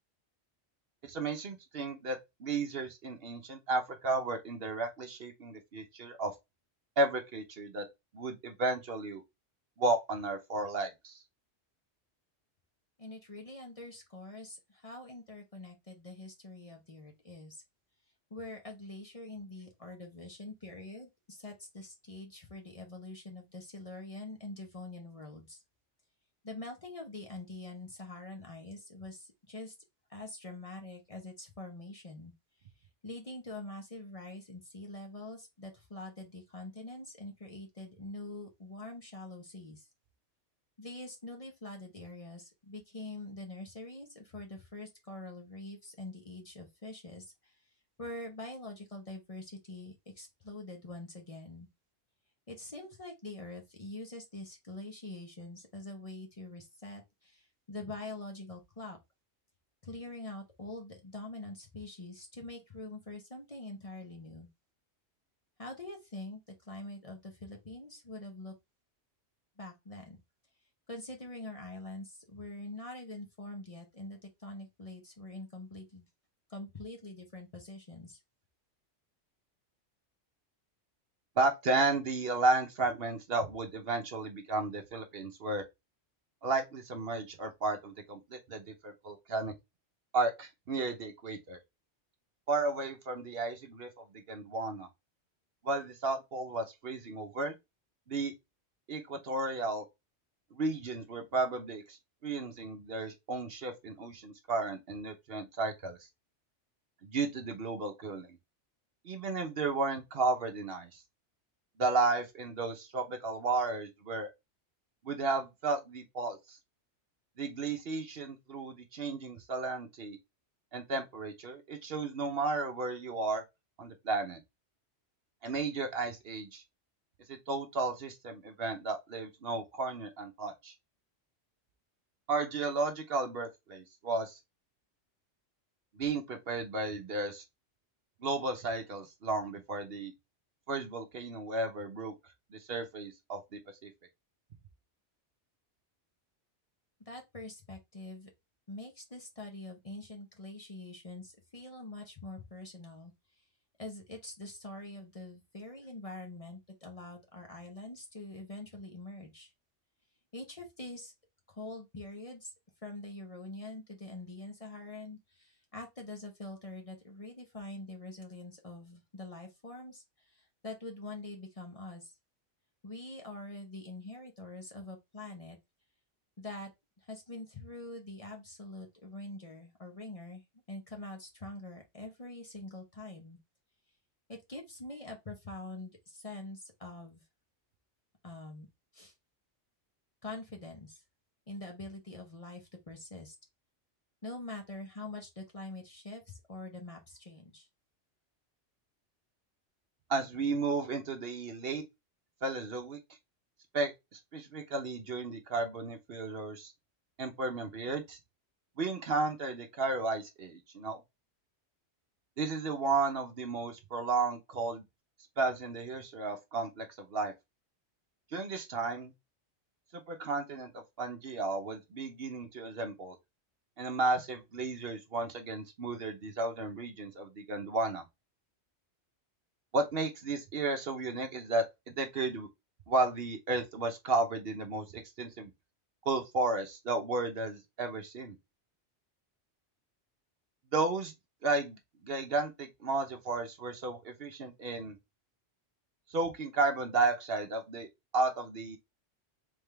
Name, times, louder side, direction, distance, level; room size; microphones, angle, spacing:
voice 1, 1.0-6.3 7.0-7.9 8.1-9.2 9.8-11.2 81.4-85.6 86.4-89.5 90.1-91.6 92.5-94.9 95.6-97.5 98.1-98.3 98.9-99.9 100.5-106.0 107.0-108.3 109.0-111.0 111.8-114.3 115.0-116.6 117.4-120.2 120.7-123.4 123.8-124.4 125.4-126.6 127.3-130.7 132.3-134.4 135.9-137.4 138.2-140.1 140.7-142.1 142.5-143.9 200.1-201.8 202.4-203.0 203.7-206.7 207.2-208.2 208.8-211.0 212.4-214.8 215.4-217.3 218.3-219.1 219.9-223.2 223.8-228.0 229.7-232.5 232.9-235.5 236.1-238.4 240.7-241.1 241.4-245.0 246.1-247.9 248.1-248.8, right 3 dB, 60° right, 0.9 m, -33 dB
voice 2, 13.0-17.6 18.3-25.6 26.4-29.7 30.1-32.3 33.0-39.9 40.8-47.6 48.0-51.7 52.5-59.0 59.8-64.5 65.6-68.5 69.6-70.2 70.9-76.1 76.5-78.2 147.1-148.3 148.7-153.4 153.8-159.5 160.3-161.1 161.5-162.5 162.8-172.1 172.8-175.6 176.4-176.7 177.0-180.4 180.7-183.4 184.3-187.2 188.2-188.7 188.9-189.1 190.2-191.0 191.5-193.3 194.2-197.7, left 2 dB, 35° left, 0.9 m, -45 dB
3.6 x 3.5 x 3.3 m
omnidirectional pair, 1.2 m